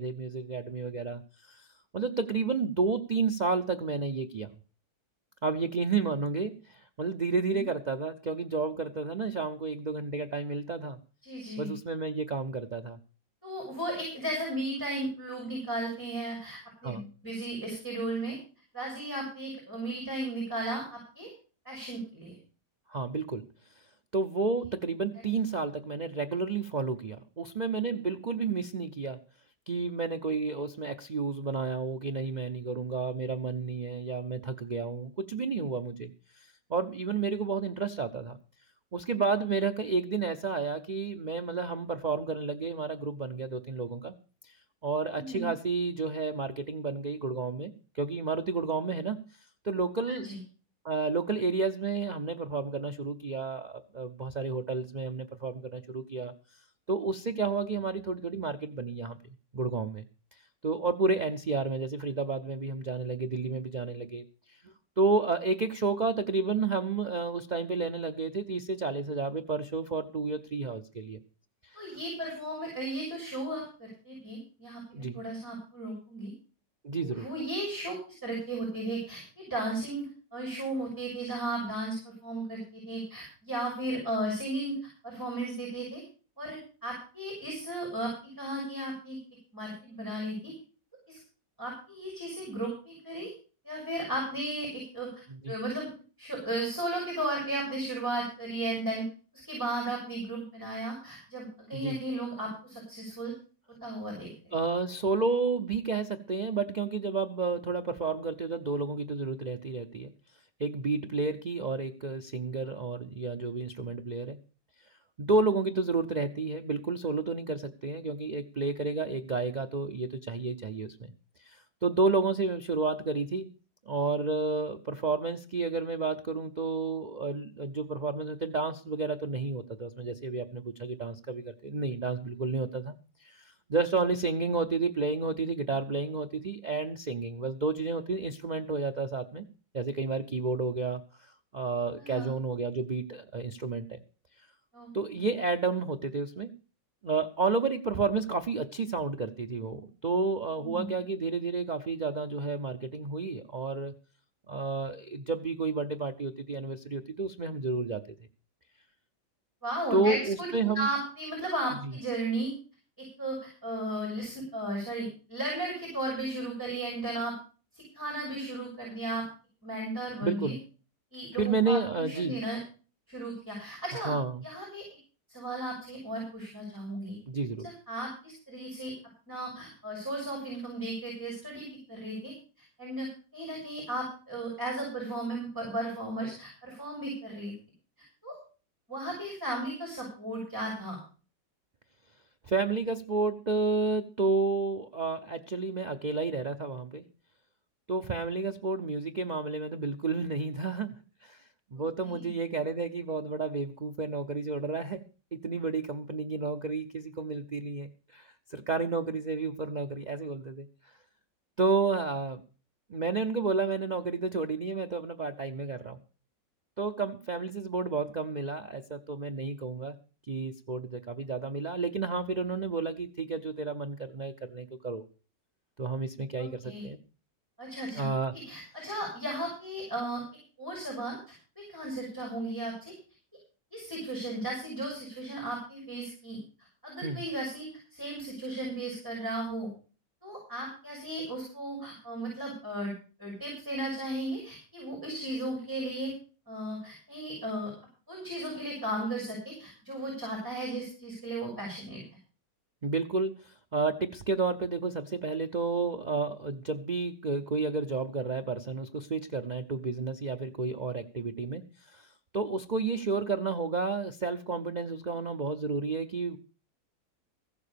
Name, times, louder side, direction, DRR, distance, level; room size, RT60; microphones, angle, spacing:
voice 1, 0.0-1.7 1.9-4.5 5.4-11.0 11.6-13.0 16.8-17.0 22.9-23.4 24.1-29.2 29.7-36.1 36.4-38.4 38.9-44.1 44.4-44.6 44.8-49.2 49.6-50.3 50.8-56.3 56.9-59.2 59.5-60.1 60.6-64.2 64.6-71.2 71.6-71.9 74.9-75.2 76.8-77.3 95.3-95.5 101.7-102.0 104.5-110.1 110.6-114.4 115.2-121.1 121.4-123.5 123.9-133.0 133.2-139.4 139.7-141.0 141.5-144.0 144.9-146.5 147.0-153.9 154.5-158.0 159.9-160.9 161.8-162.0 170.2-170.6 171.4-172.4 173.9-174.4 177.3-177.7 192.4-197.0 197.9-200.9 201.2-201.4 201.7-205.0 205.3-210.7 211.6-212.4 212.9-216.0 216.8-219.9 220.3-225.0 225.8-227.0 227.9-228.3 237.0-237.2 252.8-266.4, right 4 dB, 85° right, 7 dB, 0.4 m, -31 dB
voice 2, 11.2-11.7 13.4-18.4 18.7-21.3 21.6-22.4 45.2-45.5 50.1-50.4 71.8-76.3 77.0-80.0 80.3-84.7 85.0-86.0 86.4-89.2 89.5-90.5 91.1-91.2 91.6-93.3 93.6-95.1 95.5-95.9 96.2-99.1 99.4-103.3 103.8-104.3 142.0-142.3 144.7-144.9 145.1-145.2 150.6-150.9 159.6-160.5 160.7-162.5 163.0-167.3 167.7-169.2 169.6-170.5 171.1-172.6 173.1-174.1 174.4-174.8 175.3-177.2 177.6-178.9 179.3-182.3 182.8-183.1 183.3-187.5 188.2-188.4 188.9-191.0 202.0-202.3 226.4-226.8 227.6-228.1 228.4-230.2 230.6-232.9 233.7-236.4 236.8-239.7 240.2-242.9 243.2-246.1 246.5-247.7 248.1-252.0, right 1 dB, 10° right, -3 dB, 6.0 m, -35 dB
15.5 x 7.2 x 6.8 m, 0.37 s
omnidirectional pair, 1.9 m